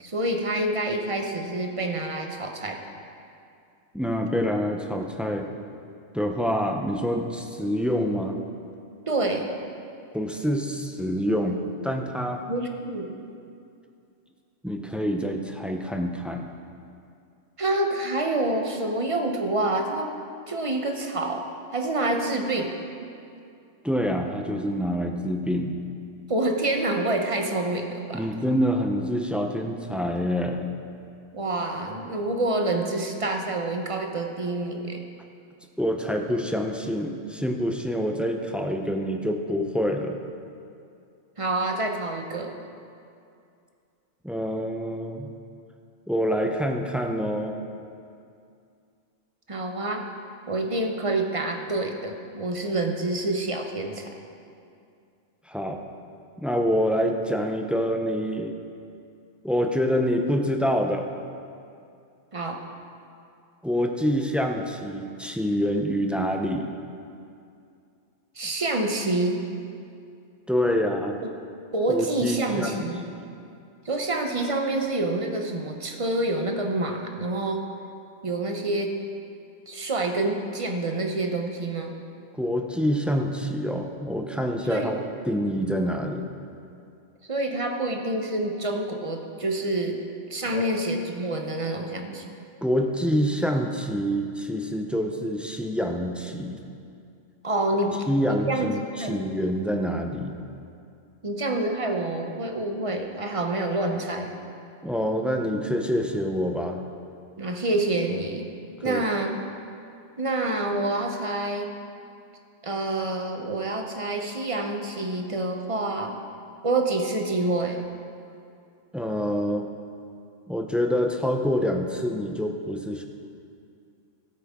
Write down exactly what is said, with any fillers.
所以它应该一开始是被拿来炒菜的。那被拿来炒菜的话，你说食用吗？对，不是食用，但它不是。你可以再猜看看。它还有什么用途啊？它就一个草，还是拿来治病？对啊，它就是拿来治病。我的天哪，我也太聪明了吧！你真的很是小天才耶！哇，那如果冷知识大赛，我应该会得第一名诶。我才不相信，信不信我再考一个你就不会了？好啊，再考一个。嗯，我来看看哦。好啊，我一定可以答对的，我是冷知识小天才。好，那我来讲一个你，我觉得你不知道的。好。国际象棋起源于哪里？象棋。对呀、啊。国际象棋。就象棋上面是有那个什么车，有那个马，然后有那些帅跟将的那些东西吗？国际象棋哦，我看一下它定义在哪里。所以它不一定是中国，就是上面写中文的那种象棋。国际象棋其实就是西洋棋。哦，你西洋棋起源在哪里？你这样子害我会误会，还好没有乱猜。哦，那你却谢谢我吧。啊，谢谢你。那那我要猜，呃，我要猜西洋棋的话，我有几次机会？呃。我觉得超过两次你就不是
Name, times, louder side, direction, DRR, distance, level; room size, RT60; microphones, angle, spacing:
voice 1, 0.0-2.8 9.1-9.5 12.5-13.2 17.6-20.2 20.5-21.5 21.7-22.8 26.3-28.3 31.3-35.0 41.4-42.6 49.5-50.1 50.5-54.1 62.3-62.6 68.3-69.4 71.2-71.3 71.7-73.0 73.8-77.7 78.2-79.0 79.7-82.0 84.7-85.0 87.3-90.0 90.3-92.2 97.4-98.0 98.3-99.3 101.2-104.3 107.4-108.5 108.8-109.4 110.2-111.7 112.6-116.2 116.6-117.8, right 2 dB, 30° right, 3 dB, 0.8 m, -27 dB
voice 2, 3.9-5.5 6.1-8.4 10.1-12.4 14.6-16.5 23.8-25.8 28.1-30.8 35.8-40.2 44.2-45.3 46.1-47.6 55.5-55.8 56.4-58.5 59.4-61.1 63.6-66.7 70.5-71.2 71.9-72.8 73.2-73.3 82.3-86.3 90.5-90.7 92.6-96.6 98.1-100.3 104.8-106.8 108.8-109.0 118.9-119.7 120.5-123.1, equal, ahead, 3 dB, 0.4 m, -26 dB
16.5 x 8.7 x 3.7 m, 2.5 s
omnidirectional pair, 1.3 m